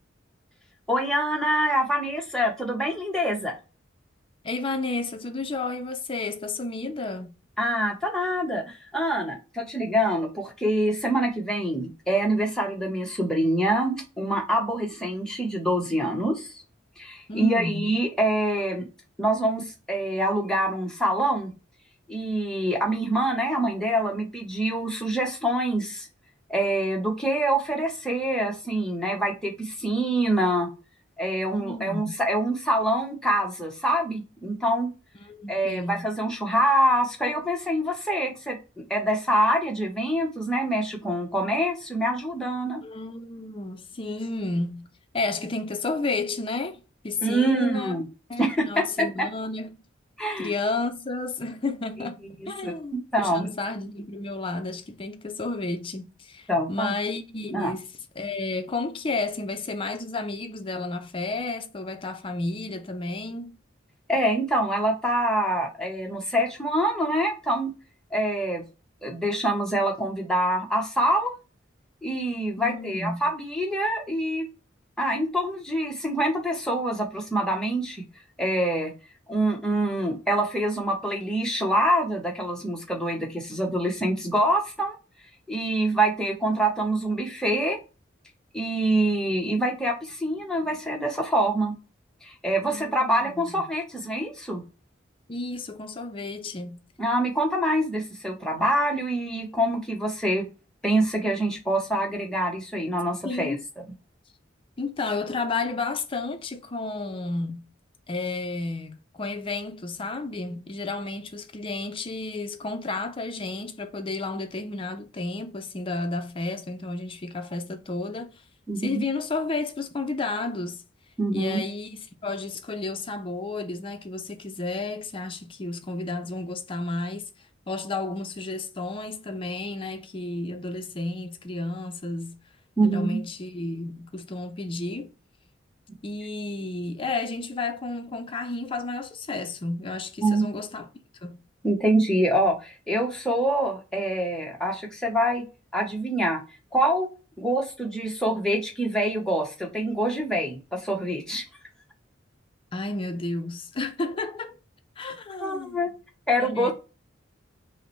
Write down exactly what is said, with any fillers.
Oi, Ana, é a Vanessa, tudo bem, lindeza? Ei, Vanessa, tudo jóia e você? Está sumida? Ah, tá nada. Ana, tô te ligando porque semana que vem é aniversário da minha sobrinha, uma aborrecente de doze anos. E Hum. aí é, nós vamos é, alugar um salão e a minha irmã, né, a mãe dela, me pediu sugestões é, do que oferecer, assim, né? Vai ter piscina, é um, é um, Hum. sa- é um salão casa, sabe? Então é, vai Sim. fazer um churrasco. Aí eu pensei em você, que você é dessa área de eventos, né? Mexe com comércio, me ajuda, Ana. Hum, sim. É, acho que tem que ter sorvete, né? Piscina, Hum, final de semana, crianças. isso. Puxando Então, sardinha pro meu lado, acho que tem que ter sorvete. então, tá. Ah. Mas é, como que é? Assim, vai ser mais os amigos dela na festa ou vai estar a família também? É, então, ela está no sétimo ano, né? Então, é, deixamos ela convidar a sala e vai ter a Hum. família e ah, em torno de cinquenta pessoas aproximadamente. É, um- um- ela fez uma playlist lá da- daquelas músicas doidas que esses adolescentes gostam e vai ter, contratamos um buffet e, e vai ter a piscina, vai ser dessa forma. É, você trabalha com Hum. sorvetes, não é isso? Isso, com sorvete. Ah, me conta mais desse seu trabalho e como que você pensa que a gente possa agregar isso aí na nossa Sim. festa. Então, eu trabalho bastante com, é, com eventos, sabe? E geralmente os clientes contratam a gente para poder ir lá um determinado tempo, assim, da, da festa, ou então a gente fica a festa toda Uhum, servindo sorvetes para os convidados. E uhum, aí você pode escolher os sabores, né, que você quiser, que você acha que os convidados vão gostar mais. Posso dar algumas sugestões também, né, que adolescentes, crianças uhum. geralmente costumam pedir. E é, a gente vai com, com o carrinho e faz o maior sucesso. Eu acho que vocês vão Uhum. gostar muito. Entendi. Ó, eu sou, é, acho que você vai adivinhar. Qual gosto de sorvete que velho gosta? Eu tenho gosto de velho para sorvete. Ai, meu Deus. Era o gosto.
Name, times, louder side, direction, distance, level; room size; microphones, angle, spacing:
voice 1, 0.9-3.5 7.6-8.6 8.9-16.5 17.0-18.9 19.2-21.5 22.1-26.1 26.5-30.7 31.2-34.9 35.5-42.8 47.2-48.1 48.4-49.3 50.2-50.5 52.4-52.7 53.1-53.5 56.5-56.9 57.5-57.7 64.1-67.7 68.1-68.6 69.0-71.4 72.0-74.5 75.0-78.1 78.4-78.9 79.3-85.0 85.5-87.8 88.5-91.7 92.3-94.6 97.0-100.4 100.8-103.6 118.7-119.0 121.2-121.6 132.8-133.2 140.2-140.5 141.6-145.4 145.7-146.4 146.7-147.1 147.4-151.4 155.4-155.9 156.3-156.7, right 1 dB, 5° left, 0.8 m, -25 dB
voice 2, 4.4-7.3 17.3-17.9 31.5-32.1 35.2-36.1 42.8-44.9 45.1-47.9 48.3-49.7 50.4-57.9 58.2-63.6 72.6-73.2 92.7-93.5 95.3-96.8 103.2-103.7 104.8-107.7 108.1-118.3 118.8-120.8 121.3-127.3 127.7-132.4 132.8-135.1 136.0-140.9 141.2-141.4 152.7-154.5 155.0-155.8 156.4-156.7, left 3 dB, 30° left, 0.5 m, -32 dB
5.5 x 2.1 x 3.0 m
head